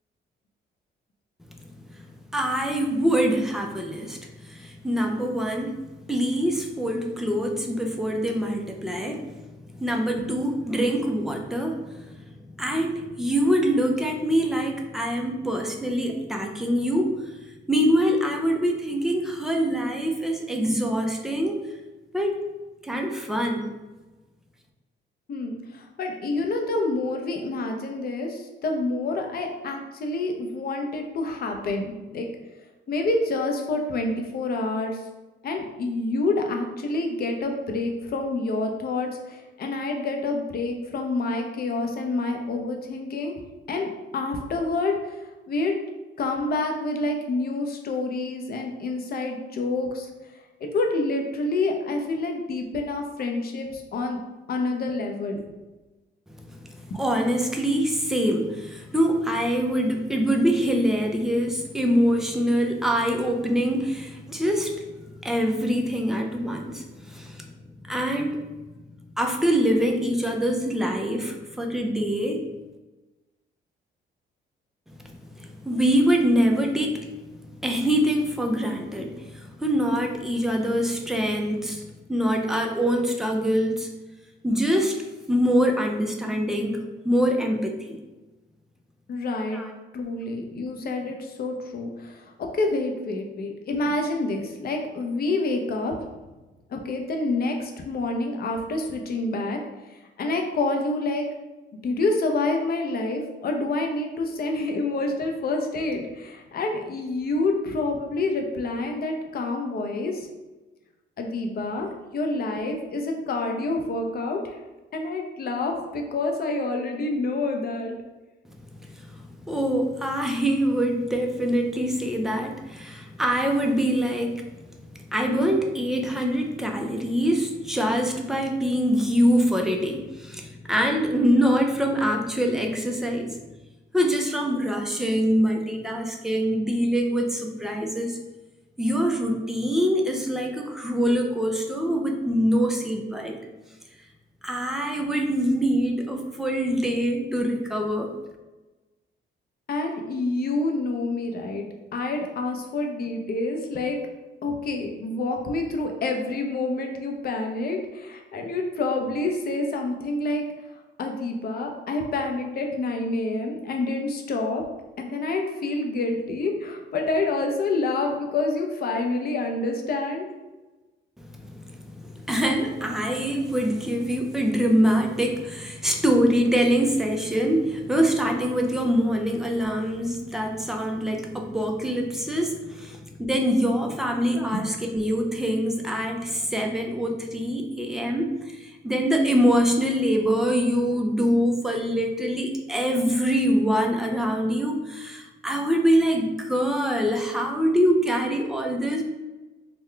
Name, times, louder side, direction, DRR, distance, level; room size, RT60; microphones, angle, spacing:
voice 1, 2.3-9.5 9.7-17.1 17.7-21.6 22.1-22.4 22.8-23.6 56.4-67.5 67.8-68.8 69.2-72.4 74.9-83.9 84.4-85.0 85.3-88.0 89.5-89.7 118.6-124.6 125.0-133.4 133.9-138.2 138.8-143.4 144.4-148.1 171.2-199.0, equal, ahead, 1 dB, 0.5 m, -24 dB
voice 2, 25.3-32.3 32.9-35.0 35.4-43.3 43.7-45.2 45.5-45.8 46.2-50.1 50.6-54.2 54.5-55.4 56.9-57.0 89.1-89.7 89.9-95.9 96.7-99.6 99.9-101.3 101.8-110.3 111.2-114.6 114.9-117.9 149.7-151.7 151.9-154.0 154.4-160.4 161.0-164.6 165.0-170.3 184.5-184.6, left 2 dB, 50° left, 3 dB, 0.6 m, -28 dB
3.7 x 2.2 x 3.2 m, 1.1 s
cardioid pair, 90°, 20 cm